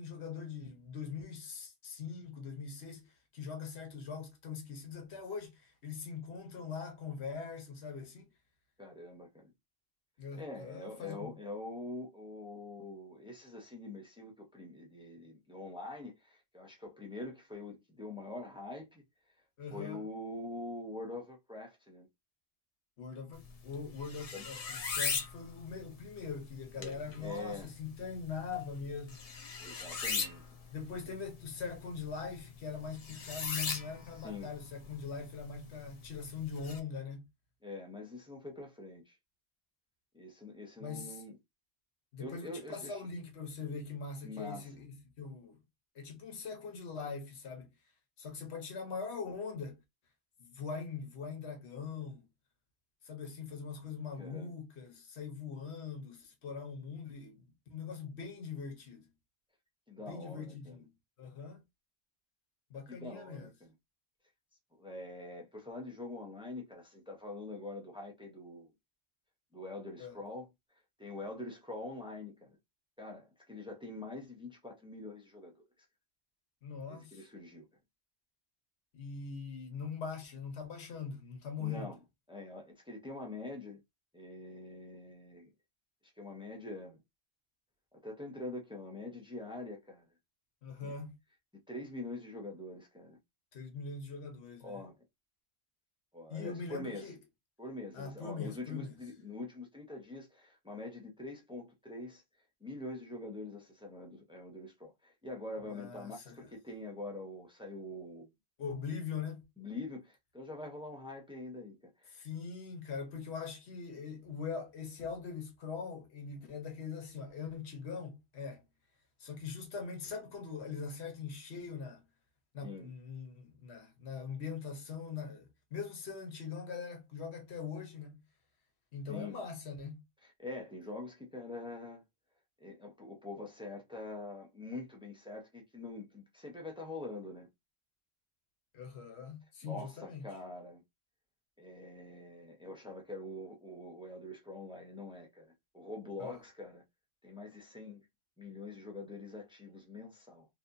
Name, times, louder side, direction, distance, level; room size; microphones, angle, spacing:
voice 1, 0.0-3.0 3.3-8.3 10.2-11.3 19.6-20.0 23.0-29.2 30.7-37.3 40.8-41.2 42.1-45.6 45.9-47.7 48.2-49.8 50.4-52.3 53.0-59.1 60.0-61.6 62.7-63.5 70.0-70.2 76.6-77.2 78.9-82.0 90.6-91.1 93.5-94.8 96.3-97.2 97.9-98.9 105.6-106.5 108.6-109.4 112.1-118.6 119.2-122.0 122.5-128.2 128.9-130.0 138.7-140.3 146.2-146.4, left 5 dB, 85° left, 1.2 m, -42 dB
voice 2, 8.8-9.5 10.3-19.0 19.7-22.1 24.3-24.4 26.8-27.7 29.6-30.4 34.1-34.5 37.6-39.2 40.1-41.4 42.2-43.0 44.2-44.7 54.2-54.5 59.9-60.8 62.9-63.7 64.8-68.7 69.5-70.5 71.0-72.6 73.0-75.6 76.9-77.7 81.6-82.0 82.3-83.8 84.1-85.5 86.2-87.0 88.0-90.1 90.8-90.9 91.5-93.2 94.6-94.9 96.1-97.1 97.6-102.2 102.6-108.3 109.6-112.2 122.6-122.9 129.1-129.4 130.2-132.0 132.6-137.5 139.6-140.8 141.6-146.8 147.2-148.0 148.4-150.5, left 2 dB, 5° right, 0.7 m, -45 dB
sound 1, 23.3-36.8, left 5 dB, 45° left, 0.6 m, -41 dB
4.1 x 2.5 x 2.6 m
omnidirectional pair, 1.1 m